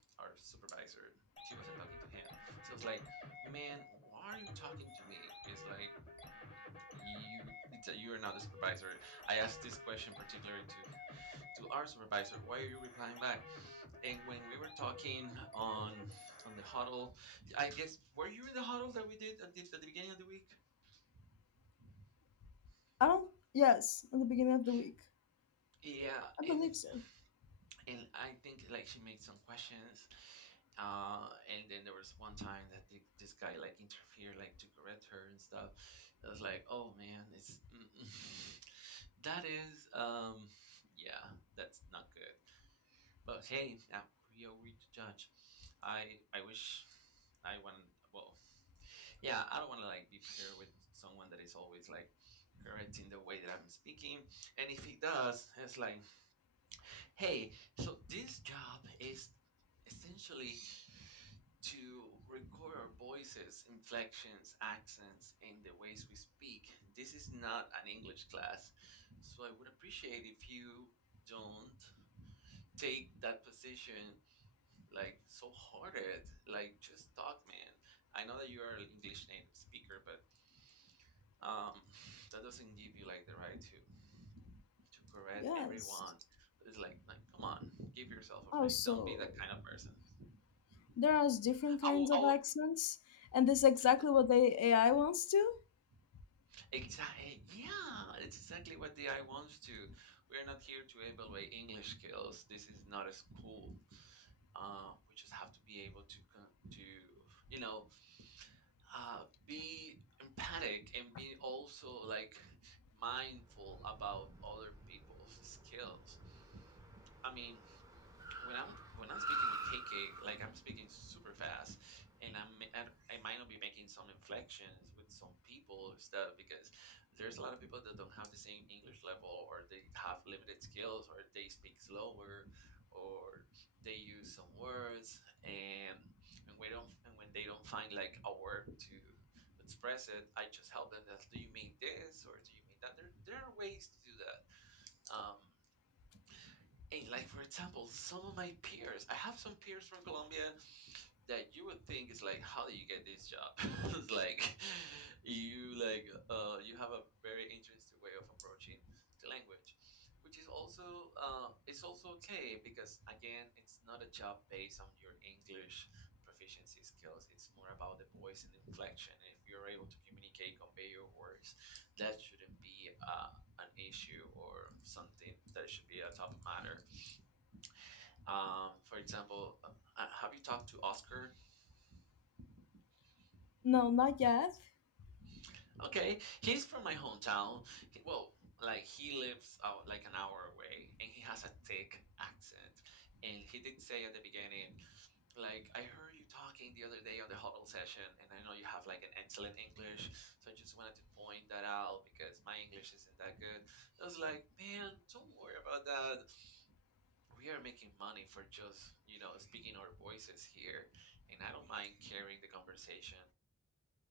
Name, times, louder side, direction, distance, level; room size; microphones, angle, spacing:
voice 1, 0.2-1.1 1.4-5.9 6.9-20.4 20.9-21.0 21.8-21.9 24.7-24.8 25.8-27.2 27.8-42.6 42.9-44.0 44.3-47.1 47.4-56.2 56.8-59.3 59.9-70.9 71.3-74.4 74.7-80.2 80.5-81.1 81.4-84.5 84.9-90.4 90.7-90.8 91.7-92.3 96.5-116.8 117.2-117.8 118.3-145.5 146.3-146.7 146.9-166.1 166.4-177.2 177.7-182.0 183.7-183.8 185.2-188.3 188.6-195.1 195.3-200.9 201.2-206.6 207.3-213.3, right 5 dB, 75° right, 0.5 m, -48 dB
sound 1, 1.4-17.1, left 2 dB, 25° left, 0.6 m, -54 dB
voice 2, 23.5-24.9 26.4-27.0 85.3-86.0 88.5-89.3 91.0-93.0 93.3-95.6 183.6-184.5, left 8 dB, 70° left, 0.3 m, -31 dB
Car, 113.4-122.9, right 2 dB, 15° right, 0.3 m, -48 dB
2.2 x 2.2 x 3.0 m
head